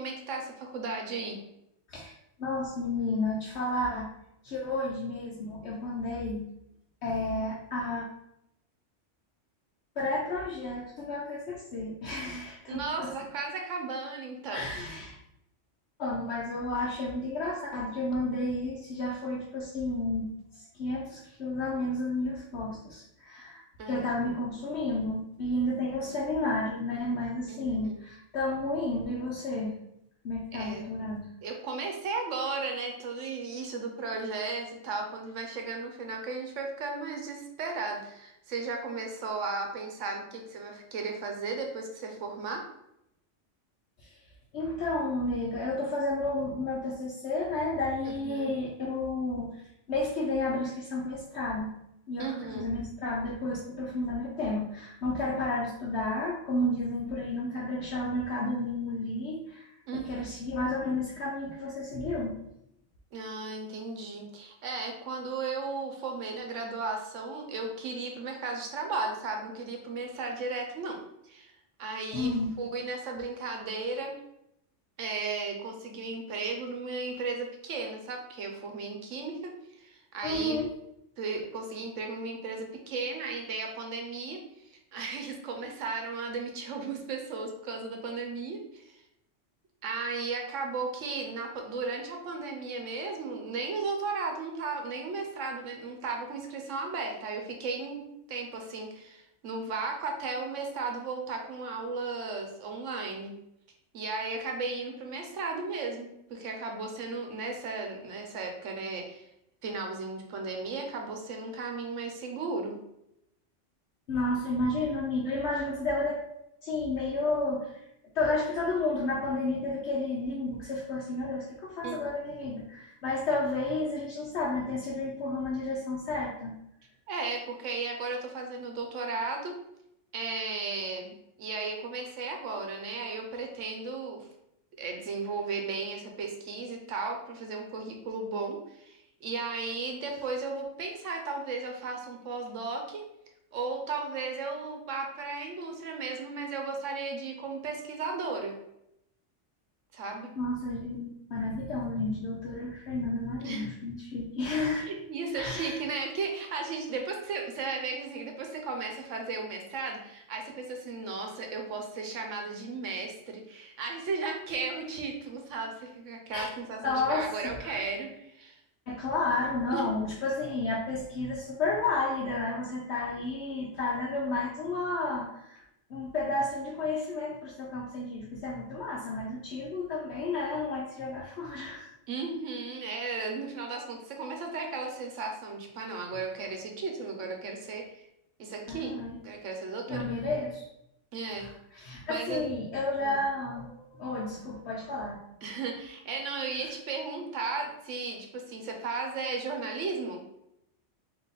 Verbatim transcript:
Como é que tá essa faculdade aí? Nossa, menina, te falar que hoje mesmo eu mandei é, a pré-projeto do meu T C C. Nossa, quase acabando então. Mano, mas eu achei muito engraçado que eu mandei isso e já foi, tipo assim, uns quinhentos quilos a menos nas minhas costas. Porque eu tava me consumindo. E ainda tem o seminário, né? Mas assim, tamo indo. E você? Como é que tá o É, doutorado? eu comecei agora, né? Todo o início do projeto e tal, quando vai chegando no final, que a gente vai ficando mais desesperado. Você já começou a pensar no que que você vai querer fazer depois que você formar? Então, amiga, eu tô fazendo o meu T C C, né? Uhum, Daí eu mês que vem abro inscrição para mestrado. E eu vou fazer uhum. mestrado depois que aprofundar meu tema. Não quero parar de estudar, como dizem por aí, não quero deixar o mercado me engolir. Eu quero Uhum. seguir mais ou menos esse caminho que você seguiu. Ah, entendi. É, quando eu formei na graduação, eu queria ir pro mercado de trabalho, sabe? Não queria ir pro mestrado direto, não. Aí Hum. fui nessa brincadeira, é, consegui um emprego numa empresa pequena, sabe? Porque eu formei em química, aí Uhum. pe- consegui emprego numa empresa pequena, aí veio a pandemia, aí eles começaram a demitir algumas pessoas por causa da pandemia. Aí acabou que na- durante a pandemia mesmo, nem o doutorado não tava, nem o mestrado, né, não tava com inscrição aberta. Aí eu fiquei um tempo assim no vácuo até o mestrado voltar com aulas online. E aí acabei indo pro mestrado mesmo, porque acabou sendo nessa nessa época, né, finalzinho de pandemia, acabou sendo um caminho mais seguro. Nossa, imagina, amiga. Eu imagino que você deve ter, sim, meio. to- Acho que todo mundo na pandemia teve aquele limbo que você ficou assim, meu Deus, o que que eu faço agora na minha vida? Mas talvez a gente não sabe, né? Tenha sido um empurrão na direção certa. É, porque aí agora eu tô fazendo doutorado, é, e aí eu comecei agora, né? Aí eu pretendo, é, desenvolver bem essa pesquisa e tal, para fazer um currículo bom. E aí depois eu vou pensar, talvez eu faça um pós-doc, ou talvez eu vá para a indústria mesmo, mas eu gostaria de ir como pesquisadora, sabe? Nossa, gente, maravilhosa, gente. Doutora Fernanda Maria, acho muito chique. Isso é chique, né? Porque a gente, depois que você, você vai ver que assim, depois que você começa a fazer o mestrado, aí você pensa assim, nossa, eu posso ser chamada de mestre. Aí você já quer o título, sabe? Você fica com aquela sensação de que "Ah, agora Nossa, eu quero. é claro, não. Tipo assim, a pesquisa é super válida, né? Você tá aí trazendo mais uma, um pedacinho de conhecimento para o seu campo científico. Isso é muito massa, mas o título também, né? Não é de se jogar fora. Uhum, é, no final das contas você começa a ter aquela sensação, tipo, ah, não, agora eu quero esse título, agora eu quero ser isso aqui, Ai, agora eu quero ser eu doutora. mereço. É, mas Assim, eu já. Oh, desculpa, pode falar. é, não, eu ia te perguntar se, tipo assim, você faz é, jornalismo?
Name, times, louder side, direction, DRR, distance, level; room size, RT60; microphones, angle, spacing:
voice 1, 0.0-1.4 12.7-14.7 23.8-24.4 27.5-27.9 30.5-30.8 31.4-42.6 48.1-48.5 52.2-52.7 59.9-60.3 63.1-71.5 71.8-72.3 72.6-74.2 75.0-79.5 79.8-80.6 81.2-89.0 89.8-103.3 103.9-109.3 109.6-112.8 121.8-122.0 127.1-129.5 130.1-134.3 134.8-143.0 143.5-148.5 149.9-150.3 153.4-153.7 154.8-168.6 169.7-169.8 182.1-188.0 188.4-188.9 189.2-190.0 191.1-191.5 192.1-192.4 193.0-193.2 195.4-200.2, right 4 dB, 80° right, 2 dB, 1.1 m, -35 dB
voice 2, 2.4-4.1 4.4-6.5 7.0-8.1 10.0-13.1 14.5-15.2 16.0-20.3 20.5-29.7 30.2-31.3 44.0-44.2 44.5-49.6 49.9-51.7 52.1-62.3 72.1-72.5 80.2-80.7 114.1-116.2 116.6-117.8 118.1-126.5 150.4-154.9 155.3-155.7 166.3-166.5 166.8-167.8 168.9-175.6 175.9-181.9 188.7-189.2 189.9-190.7 191.4-195.2, left 2 dB, 70° left, -3 dB, 0.9 m, -32 dB
3.9 x 2.9 x 3.9 m, 0.80 s
omnidirectional pair, 1.3 m